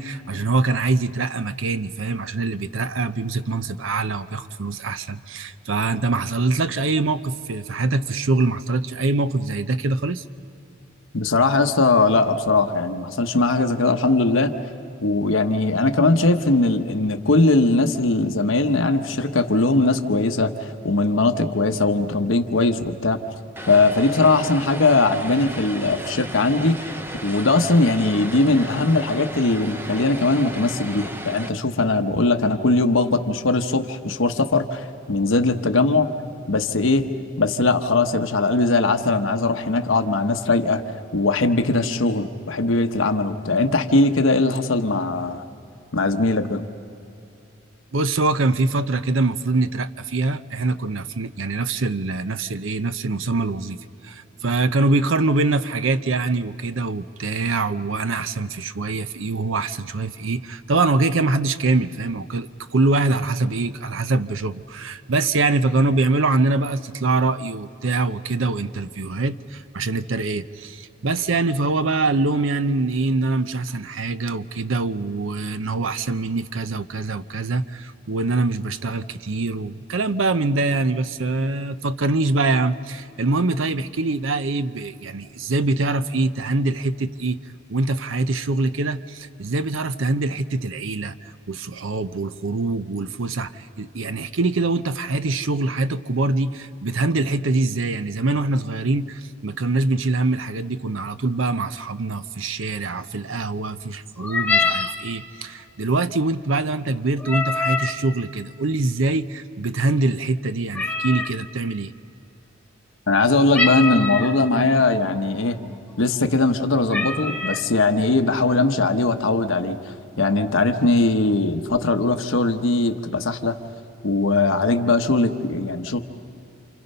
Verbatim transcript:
عشان هو كان عايز يترقى مكاني، فاهم؟ عشان اللي بيترقى بيمسك منصب اعلى وبياخد فلوس احسن. فانت ما حصلتلكش اي موقف في في حياتك في الشغل؟ ما حصلتش اي موقف زي ده كده خالص؟ بصراحة يا اسطى لا، بصراحة يعني ما حصلش معايا حاجة زي كده الحمد لله. ويعني أنا كمان شايف إن ال... إن كل الناس اللي زمايلنا يعني في الشركة كلهم ناس كويسة ومن مناطق كويسة ومتربيين كويس وبتاع. ف... فدي بصراحة أحسن حاجة عجباني في, ال... في الشركة عندي. وده أصلا يعني دي من أهم الحاجات اللي بتخليني كمان متمسك بيها. يعني أنت شوف، أنا بقول لك أنا كل يوم بخبط مشوار الصبح، مشوار سفر من زايد للتجمع. بس ايه، بس لا خلاص يا باشا، على قلبي زي العسل. انا عايز اروح هناك اقعد مع الناس رايقه، واحب كده الشغل واحب بيئه العمل وبتاع. انت احكي لي كده ايه اللي حصل مع مع زميلك ده. بص، هو كان في فترة كده المفروض نترقى فيها، احنا كنا في يعني نفس ال نفس الايه نفس المسمى الوظيفي. فكانوا بيقارنوا بينا في حاجات يعني وكده وبتاع، وانا احسن في شوية في ايه وهو احسن شوية في ايه. طبعا هو كده كده محدش كامل، فاهم؟ او كده كل واحد على حسب ايه، على حسب شغله. بس يعني فكانوا بيعملوا عندنا بقى استطلاع رأي وبتاع وكده وانترفيوهات عشان الترقية. بس يعني فهو بقى قال لهم يعني ان ايه، ان انا مش احسن حاجه وكده، وان هو احسن مني في كذا وكذا وكذا، وان انا مش بشتغل كتير وكلام بقى من ده يعني. بس آه، تفكرنيش بقى يا عم. المهم طيب احكي لي بقى ايه ب... يعني ازاي بتعرف ايه تهندل حته ايه وانت في حياه الشغل كده؟ ازاي بتعرف تهندل حته العيله والصحاب والخروج والفسح؟ يعني احكي لي كده، وانت في حياه الشغل، حياه الكبار دي، بتهندل الحته دي ازاي؟ يعني زمان واحنا صغيرين ما كناش بنشيل هم الحاجات دي، كنا على طول بقى مع اصحابنا في الشارع، في القهوه، في الخروج، مش عارف ايه. دلوقتي وانت بعد ما انت كبرت وانت في حياه الشغل كده، قول لي ازاي بتهندل الحته دي؟ يعني احكي لي كده بتعمل ايه. انا عايز اقول لك بقى ان الموضوع ده معايا يعني ايه، لسه كده مش قادر اظبطه. بس يعني ايه، بحاول امشي عليه واتعود عليه. يعني انت عارفني الفتره الاولى في الشغل دي بتبقى سهله، وعليك بقى شغل، يعني شغل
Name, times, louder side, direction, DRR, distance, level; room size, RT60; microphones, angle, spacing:
voice 1, 0.0-10.2 47.9-53.8 54.0-87.4 87.7-111.9, right 3 dB, 80° right, 12 dB, 0.7 m, -24 dB
voice 2, 11.1-14.5 15.0-23.2 23.7-26.9 27.2-36.1 36.5-40.8 41.1-45.4 45.9-46.6 113.1-115.6 116.0-123.6 124.0-126.0, left 3 dB, 85° left, 7 dB, 1.1 m, -20 dB
Vehicle, 23.6-31.5, right 1 dB, 10° right, 0.8 m, -35 dB
sound 1, 104.2-105.0 107.2-108.0 110.7-111.3 113.5-114.4 115.2-115.3 115.6-115.9 116.5-116.6 116.9-117.7, left 3 dB, 5° left, 1.0 m, -24 dB
29.0 x 28.0 x 5.5 m, 2.6 s
head